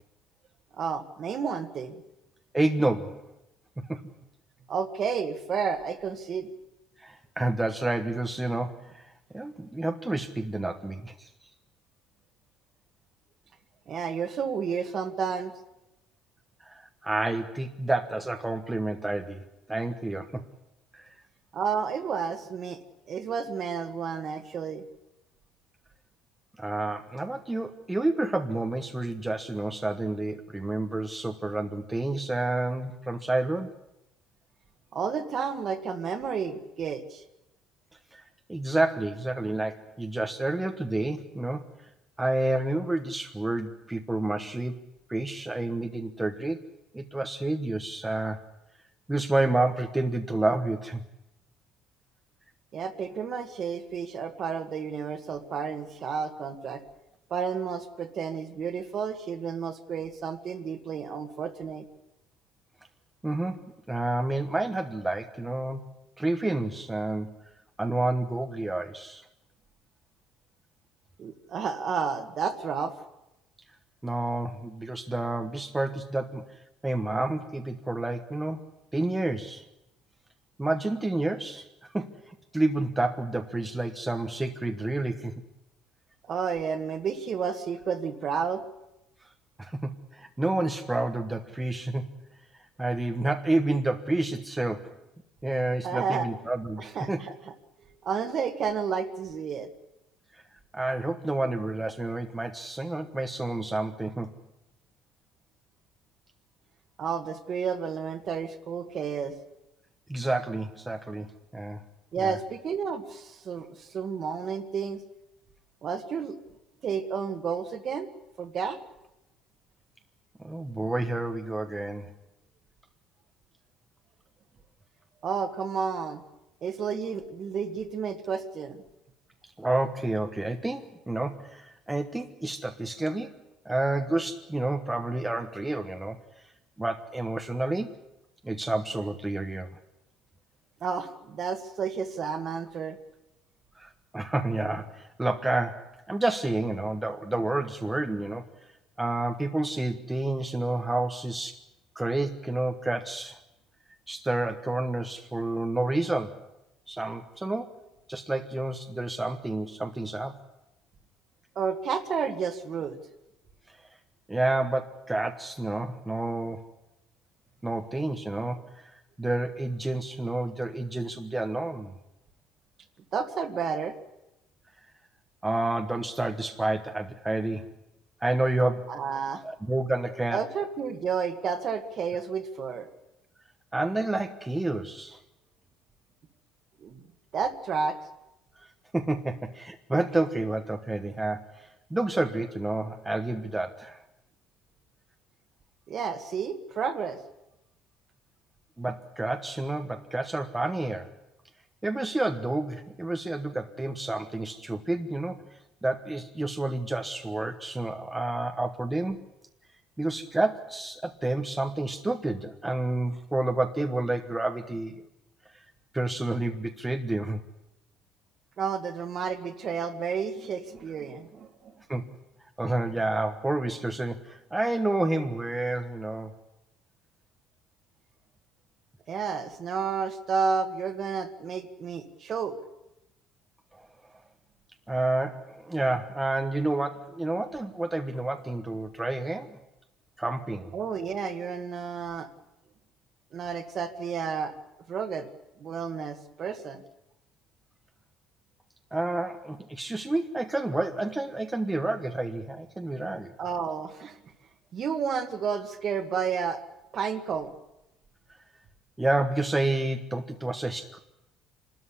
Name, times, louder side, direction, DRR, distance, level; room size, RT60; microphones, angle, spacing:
voice 1, 0.7-2.0 4.7-6.5 13.9-15.5 21.5-22.8 23.1-24.8 34.9-37.2 52.7-56.8 57.3-61.9 71.2-72.9 86.2-88.6 95.8-96.3 96.8-97.5 98.0-99.7 107.0-109.3 112.1-115.0 115.8-116.4 116.8-118.1 118.4-118.8 125.2-126.2 126.6-128.8 140.8-143.0 161.6-163.0 173.1-173.9 178.9-179.4 180.3-182.9 186.8-187.0 187.3-188.0 195.9-197.2 218.6-221.7 229.1-232.6 240.7-242.3 243.3-244.5 244.9-245.3 245.6-246.8 253.4-254.2 254.7-256.6 256.9-257.6, right 6 dB, 40° right, 8 dB, 1.8 m, -31 dB
voice 2, 2.5-3.2 3.8-4.0 7.0-9.0 9.3-11.3 16.6-19.4 19.7-20.4 20.9-21.1 26.6-33.7 38.1-38.2 38.5-41.7 42.2-44.8 45.1-46.6 46.9-48.4 49.1-51.0 63.2-65.8 66.2-67.3 67.8-69.2 74.0-76.4 76.8-78.6 78.9-79.6 80.6-85.3 89.6-92.1 92.8-94.9 95.4-97.2 100.7-104.3 110.1-111.3 111.5-111.8 112.2-112.4 120.4-122.1 129.6-133.4 133.6-136.2 136.8-137.9 138.4-139.8 143.8-148.5 149.0-151.6 151.9-153.4 154.1-156.4 156.9-157.8 158.1-160.4 164.3-166.7 167.6-168.9 169.2-171.9 175.4-177.7 178.2-179.0 179.4-180.4 183.7-185.2 188.9-194.0 198.8-201.1 201.8-205.4 205.8-209.2 210.0-214.9 215.9-217.4 221.9-222.0 222.6-226.3 233.7-233.9 234.9-239.6 240.2-240.7 248.9-253.3 259.0-261.0, right 2 dB, 10° right, 5 dB, 1.2 m, -29 dB
26.0 x 13.0 x 10.0 m, 0.91 s
cardioid pair, 135°, 0 cm